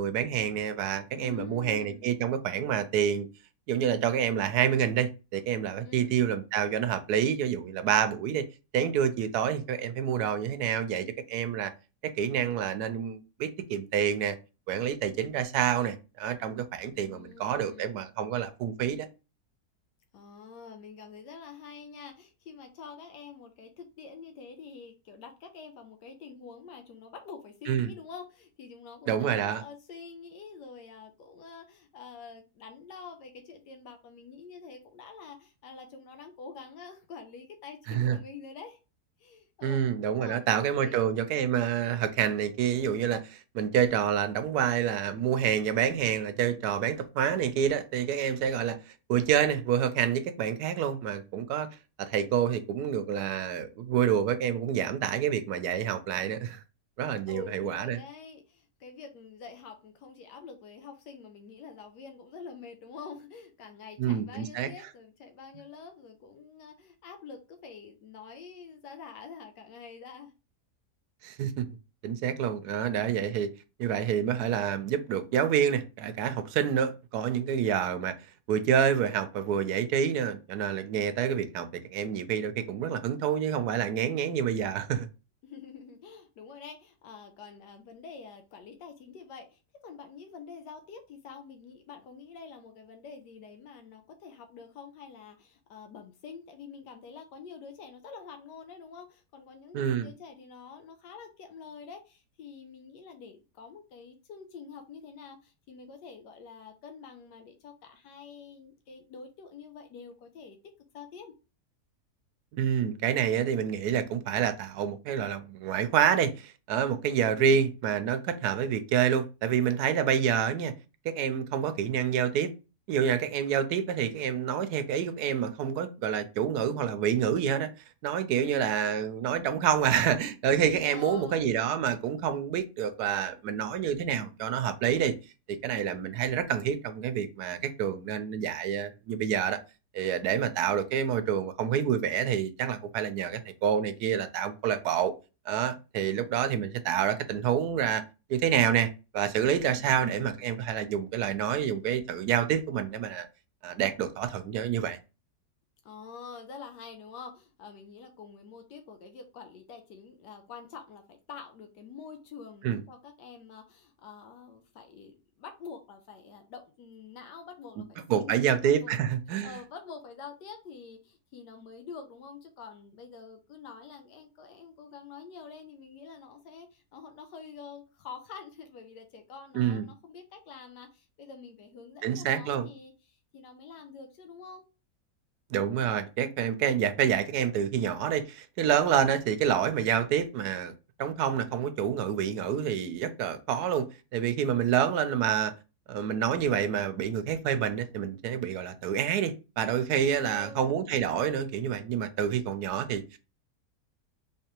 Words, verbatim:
Người bán hàng nè và các em là mua hàng này kia trong cái khoản mà tiền ví dụ như là cho các em là hai mươi nghìn đi, thì các em là phải chi tiêu làm sao cho nó hợp lý. Ví dụ như là ba buổi đi, sáng, trưa, chiều, tối thì các em phải mua đồ như thế nào, dạy cho các em là các kỹ năng là nên biết tiết kiệm tiền nè, quản lý tài chính ra sao nè, đó, trong cái khoản tiền mà mình có được để Ừm. mà không có là phung phí đó. Ờ, mình cảm thấy rất là hay nha. Khi mà cho các em một cái thực tiễn như thế thì, kiểu, đặt các em vào một cái tình huống mà chúng nó bắt buộc phải suy nghĩ, Ừm. đúng không? Thì chúng nó cũng Đúng rất rồi đó. là suy nghĩ rồi, à, cũng, ơ, ờ, đắn đo về cái chuyện tiền bạc và mình nghĩ như thế cũng đã là, à, là chúng nó đang cố gắng, ơ, quản lý cái tài chính của mình rồi đấy. Ờ, Ừm, đúng rồi đó, mà tạo cái môi ừm. trường cho các em, a, thực hành này kia. Ví dụ như là mình chơi trò là đóng vai là mua hàng và bán hàng, là chơi trò bán tạp hóa này kia đó, thì các em sẽ, gọi là, vừa chơi nè, vừa thực hành với các bạn khác luôn. Mà cũng có là thầy cô thì cũng được là vui đùa với các em, cũng giảm tải cái việc mà dạy học lại nữa, rất là nhiều Ừ, hiệu đúng quả rồi nữa. đấy. Cái việc dạy học không chỉ áp lực với học sinh mà mình nghĩ là giáo viên cũng rất là mệt, đúng không? Cả ngày chạy Ừm, bao chính nhiêu xác. tiết, rồi chạy bao nhiêu lớp, rồi cũng, ơ, áp lực cứ phải nói ra dả, dả cả ngày ra. Chính xác luôn. Đó, đã vậy thì như vậy thì mới thể là giúp được giáo viên nè, kể cả học sinh nữa, có những cái giờ mà vừa chơi, vừa học và vừa giải trí nữa. Cho nên là nghe tới cái việc học thì các em nhiều khi đôi khi cũng rất là hứng thú chứ không phải là ngán ngán như bây giờ. Đúng rồi đấy. Ờ, còn, à, vấn đề, ờ, quản lý tài chính thì vậy. Thế còn bạn nghĩ vấn đề giao tiếp thì sao? Mình nghĩ bạn có nghĩ đây là một cái vấn đề gì đấy mà nó có thể học được không hay là, ờ, bẩm sinh? Tại vì mình cảm thấy là có nhiều đứa trẻ nó rất là hoạt ngôn đấy, đúng không? Còn có những đứa Ừm. trẻ thì nó nó khá là kiệm lời đấy. Thì mình nghĩ là để có một cái chương trình học như thế nào thì mới có thể, gọi là, cân bằng mà để cho cả hai cái đối tượng như vậy đều có thể tích cực giao tiếp? Ừm, cái này á thì mình nghĩ là cũng phải là tạo một cái, gọi là, ngoại khóa đi, ở một cái giờ riêng mà nó kết hợp với việc chơi luôn. Tại vì mình thấy là bây giờ á nha, các em không có kỹ năng giao tiếp. Ví dụ như là các em giao tiếp á thì các em nói theo cái ý của các em mà không có, gọi là, chủ ngữ hoặc là vị ngữ gì hết á, nói, kiểu như là, nói trống không à. Đôi khi các em muốn một Ờ. cái gì đó mà cũng không biết được là mình nói như thế nào cho nó hợp lý đi, thì cái này là mình thấy là rất cần thiết trong cái việc mà các trường nên nên dạy, a, như bây giờ đó. Thì, à, để mà tạo được cái môi trường và không khí vui vẻ thì chắc là cũng phải là nhờ các thầy cô này kia là tạo một câu lạc bộ. Đó, thì lúc đó thì mình sẽ tạo ra cái tình huống ra như thế nào nè, và xử lý ra sao để mà các em có thể là dùng cái lời nói, dùng cái sự giao tiếp của mình để mà, à, đạt được thỏa thuận cho như vậy. Ờ, rất là hay, đúng không? Ờ, mình nghĩ là cùng với mô típ của cái việc quản lý tài chính là quan trọng là phải tạo được cái môi trường để Ừm. cho các em, ơ, ờ, phải bắt buộc là phải, à, động, ừm, não, bắt buộc là phải Bắt suy buộc phải giao nghĩ, bắt tiếp. buộc ờ, bắt buộc phải giao tiếp thì thì nó mới được, đúng không? Chứ còn bây giờ cứ nói là "Các em các em cố gắng nói nhiều lên" thì mình nghĩ là nó cũng sẽ nó nó hơi, ơ, khó khăn, bởi vì là trẻ con nó Ừm. nó không biết cách làm mà. Bây giờ mình phải hướng dẫn Chính cho xác nó luôn. thì thì nó mới làm được chứ, đúng không? Đúng rồi, các em các em dạy phải dạy các em từ khi nhỏ đi, chứ lớn lên á thì cái lỗi mà giao tiếp mà trống không nè, không có chủ ngữ, vị ngữ thì rất là khó luôn. Tại vì khi mà mình lớn lên mà, ờ, mình nói như vậy mà bị người khác phê bình á thì mình sẽ bị, gọi là, tự ái đi, và đôi khi á là không Ừ. muốn thay đổi nữa, kiểu như vậy. Nhưng mà từ khi còn nhỏ thì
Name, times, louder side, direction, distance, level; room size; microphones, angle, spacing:
voice 1, 0.0-3.3 3.7-8.4 8.7-11.7 12.0-14.4 14.7-19.1 27.7-27.9 29.1-29.6 37.9-38.2 39.6-51.7 52.0-56.6 57.0-58.0 64.0-64.7 71.2-71.7 72.0-73.5 73.8-78.2 78.5-85.1 99.7-100.1 112.5-120.7 121.0-122.5 122.9-127.7 128.0-135.2 135.5-139.6 139.9-145.1 145.5-148.0 148.3-148.9 149.1-153.3 153.6-155.0 162.6-162.8 168.1-169.5 179.5-179.9 182.0-182.7 185.5-190.7 191.0-193.9 194.1-195.5 195.9-203.2, right 9 dB, 75° right, 1.1 m, -28 dB
voice 2, 1.1-2.1 5.8-6.1 16.9-18.0 20.1-38.8 39.2-39.8 40.2-41.2 57.3-70.3 85.4-110.6 110.9-111.3 117.3-117.7 128.4-128.8 130.8-131.5 149.7-150.5 155.8-169.0 169.4-184.6 200.1-200.9, left 5 dB, 85° left, 1.3 m, -46 dB
3.5 x 3.3 x 2.9 m
omnidirectional pair, 1.8 m